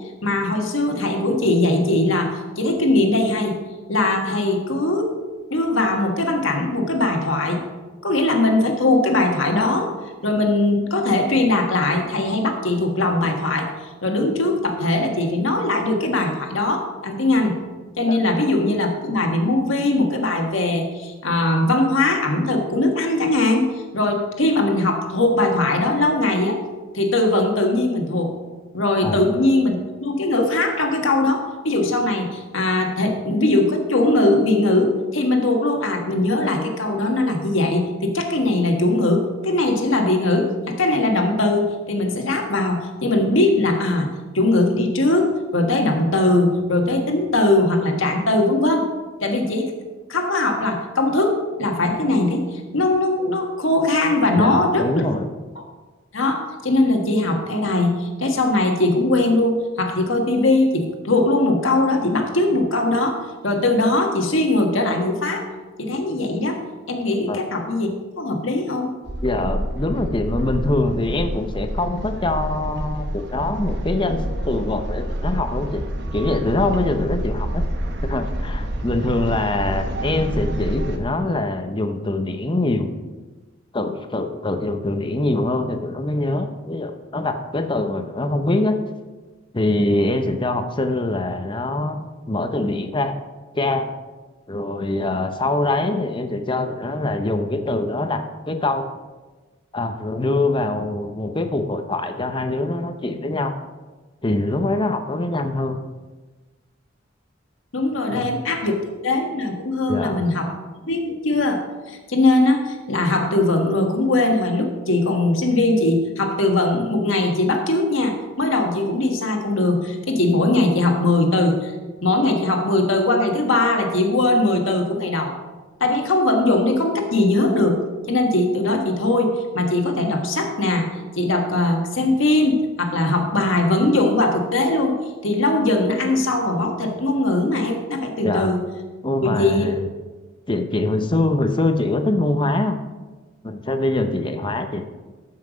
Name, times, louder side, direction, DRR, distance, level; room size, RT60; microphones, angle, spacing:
voice 1, 0.2-3.5 3.9-5.1 5.5-7.6 8.0-9.9 10.2-13.7 14.0-17.5 18.0-23.6 23.9-26.6 26.9-28.3 28.7-48.9 49.2-49.7 50.1-52.5 52.7-54.9 55.5-55.6 56.1-65.5 65.8-66.6 66.9-67.9 68.2-68.9 107.7-108.7 109.0-110.5 110.9-111.6 111.9-121.7 122.0-125.3 125.8-127.8 128.1-135.0 135.2-138.6 139.2-139.7, left 2 dB, 90° left, 3 dB, 1.6 m, -20 dB
voice 2, 54.4-55.3 67.3-67.4 69.2-75.8 76.1-77.6 78.0-82.9 83.7-88.8 89.5-93.1 93.5-93.9 94.5-98.9 99.7-103.5 104.2-105.8 108.1-108.3 109.9-110.2 138.2-138.6 139.0-139.9 140.5-142.8 143.4-144.8, left 2 dB, 25° left, 7 dB, 0.8 m, -23 dB
luis Insight, 69.1-81.0, right 1 dB, 60° right, 1.1 m, -27 dB
13.0 x 5.8 x 5.1 m, 1.3 s
head